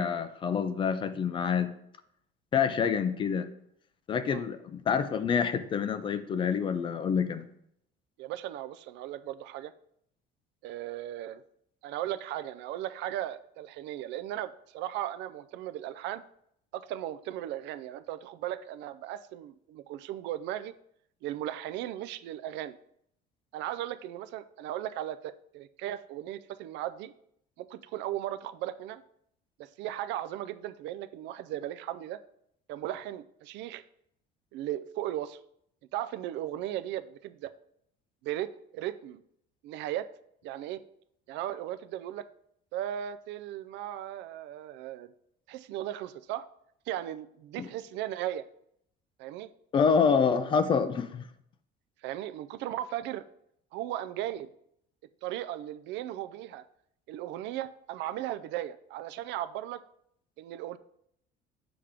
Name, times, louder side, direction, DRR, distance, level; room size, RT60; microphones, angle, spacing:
voice 1, 0.0-1.7 2.5-3.5 4.1-7.4 47.6-47.7 49.7-51.2, left 6 dB, 25° left, 11 dB, 0.3 m, -27 dB
voice 2, 8.2-9.7 10.6-11.4 11.8-16.2 16.7-20.7 21.2-22.8 23.5-27.1 27.6-29.0 29.6-32.2 32.7-33.8 34.5-35.4 35.9-37.5 38.2-39.2 39.6-40.1 40.4-40.8 41.3-42.2 42.7-45.1 45.5-46.5 46.9-48.4 49.2-49.5 52.0-53.2 53.7-54.5 55.2-56.6 57.1-59.8 60.4-60.8, right 12 dB, 65° right, 13 dB, 0.4 m, -36 dB
7.0 x 3.4 x 5.0 m, 0.72 s
cardioid pair, 175°, 20 cm